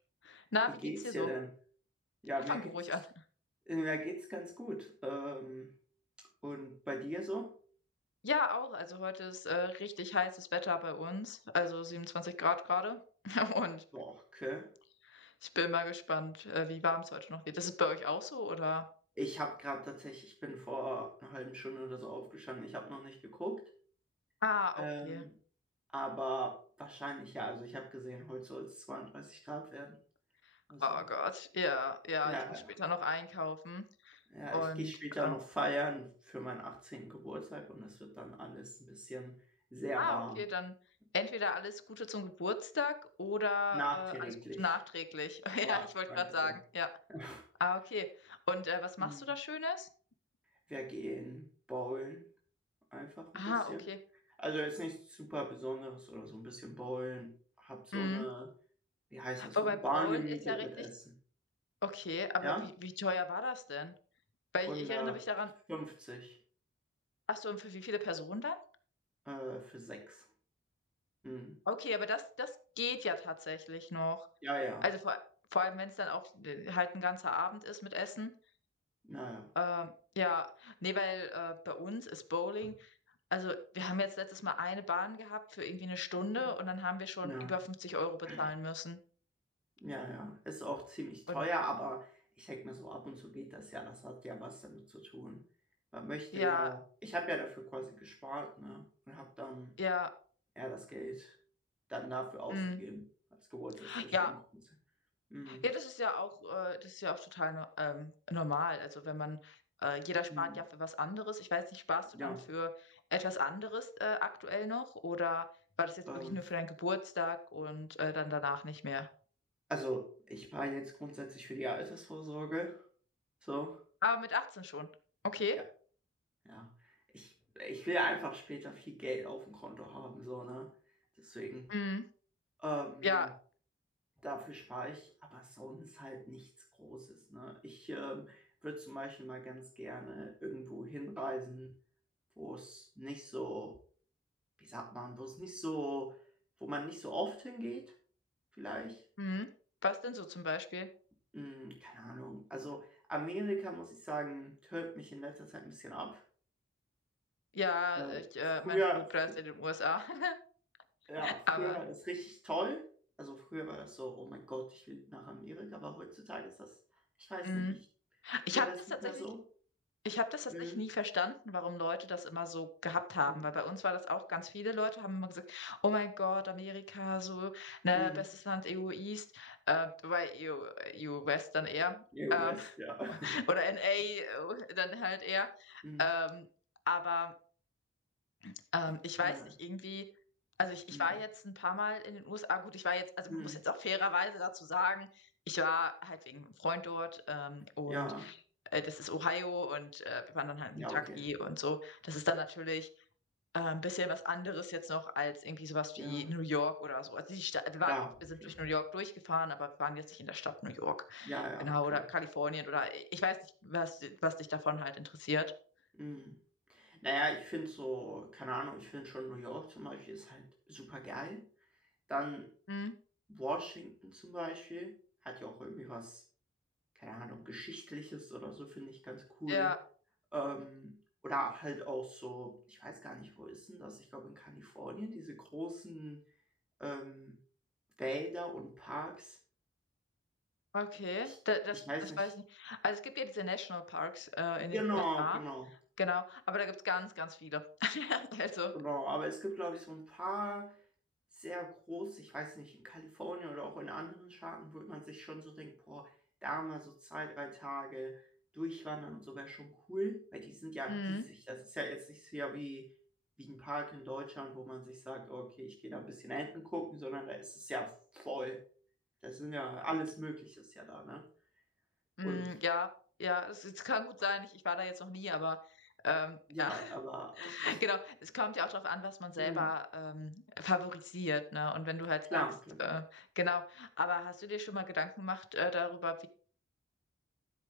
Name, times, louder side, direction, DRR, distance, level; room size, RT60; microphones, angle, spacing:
voice 1, 0.2-1.3 2.5-3.0 8.2-13.0 13.2-13.8 15.1-15.3 15.5-18.9 24.4-25.2 30.8-32.4 32.8-34.2 34.5-34.9 35.2-35.4 40.0-40.7 41.1-44.3 44.6-46.9 47.6-49.9 53.3-54.0 57.9-58.3 59.4-60.8 61.8-62.5 62.8-63.9 64.5-65.5 67.3-68.6 71.7-72.5 72.8-74.2 74.8-75.2 75.5-78.3 79.6-82.9 83.3-89.0 91.3-91.4 96.3-96.7 99.8-100.1 102.5-102.8 103.8-104.3 105.4-109.6 109.8-112.7 113.1-115.4 115.8-119.1 124.0-124.9 125.2-125.6 131.7-132.0 133.0-133.3 149.2-149.5 149.8-150.9 157.5-158.8 159.1-160.4 161.2-161.8 167.4-167.8 168.2-168.7 169.0-169.2 170.0-182.0 182.3-182.6 183.1-186.5 186.9-187.3 188.4-190.0 190.6-195.1 195.5-198.3 198.7-202.9 203.5-207.9 208.5-211.3 211.6-213.4 213.6-215.5 222.7-222.9 229.5-229.8 240.7-245.4 246.0-248.7 260.9-261.2 272.2-272.9 273.2-275.6 276.0-276.9 277.4-282.4 282.8-286.3, left 4 dB, 70° left, 11 dB, 1.0 m, -35 dB
voice 2, 0.8-1.5 2.2-2.6 3.7-5.7 6.4-7.5 13.9-14.7 19.2-23.6 24.8-25.4 25.9-30.0 30.7-31.0 32.2-32.7 34.3-39.4 39.7-40.4 43.7-44.7 45.6-46.6 47.1-47.4 49.0-49.2 50.7-52.3 52.9-53.9 54.4-58.5 59.1-61.1 62.4-62.6 64.7-65.2 65.7-66.4 69.3-70.2 71.2-71.5 74.4-74.8 79.1-79.5 86.2-86.6 87.2-87.5 88.3-88.5 89.8-92.1 92.4-95.4 95.9-99.8 100.6-101.3 101.9-103.1 103.5-104.3 105.3-105.6 110.3-110.6 112.1-112.4 116.1-116.3 119.7-122.8 123.4-123.8 126.4-126.7 127.1-130.7 131.2-131.7 132.6-133.3 134.2-136.5 136.8-141.7 142.4-143.8 144.6-146.2 146.6-147.9 148.6-149.0 151.3-156.2 157.9-159.1 161.1-162.8 163.2-166.7 167.2-167.8 168.5-168.7 169.0-169.4 170.5-170.8 173.2-173.5 177.9-178.3 182.1-183.4 185.8-186.1 189.2-189.4 190.9-191.0 193.3-193.6 197.9-198.3 200.7-201.2 206.0-206.3 207.9-208.1 208.4-208.6 211.2-212.0 215.9-216.4 216.7-221.4 222.1-222.5 223.3-224.9 225.2-226.2 227.0-229.7 230.3-236.2 236.8-237.4 238.0-239.4 241.2-241.4 241.9-242.3 244.6-245.7 248.7-250.8 251.4-256.1 256.4-258.2 258.5-262.8 263.4-268.6 269.2-271.2 272.2-272.5 276.5-277.3 277.7-277.8 279.4-279.7 282.3-282.8, right 1 dB, 5° right, -1 dB, 2.9 m, -41 dB
14.0 x 8.1 x 3.6 m, 0.42 s
head